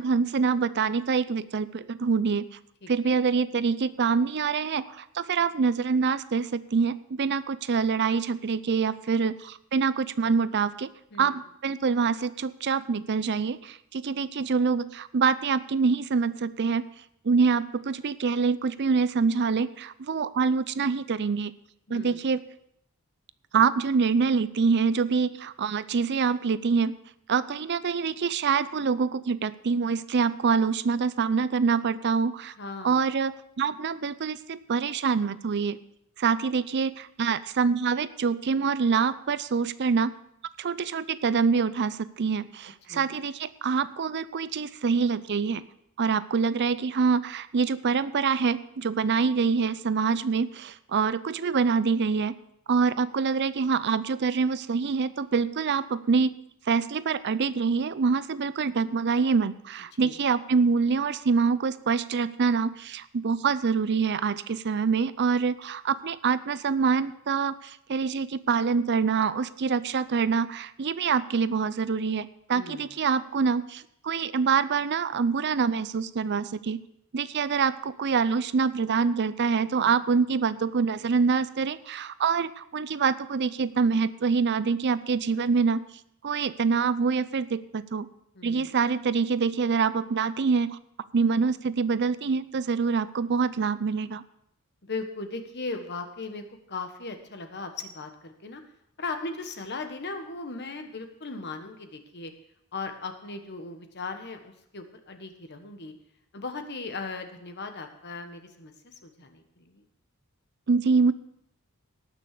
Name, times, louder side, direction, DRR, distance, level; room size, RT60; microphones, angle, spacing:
voice 1, 0.0-2.5 2.9-10.9 11.2-16.9 17.2-21.5 21.9-22.4 23.5-27.0 27.3-32.5 32.8-35.8 36.2-40.1 40.6-45.6 46.0-52.4 52.7-56.3 56.7-76.8 77.1-85.8 86.2-88.1 88.4-90.8 91.1-94.2 110.7-111.1, right 5 dB, 50° right, 16 dB, 0.5 m, -25 dB
voice 2, 2.8-3.2 11.1-11.4 21.9-22.2 32.6-33.0 42.9-43.1 59.9-60.1 72.5-72.9 79.8-79.9 88.3-88.7 94.8-98.6 99.0-102.3 102.7-105.9 106.3-109.8, left 3 dB, 50° left, 7 dB, 1.4 m, -38 dB
18.0 x 6.3 x 6.7 m, 0.75 s
head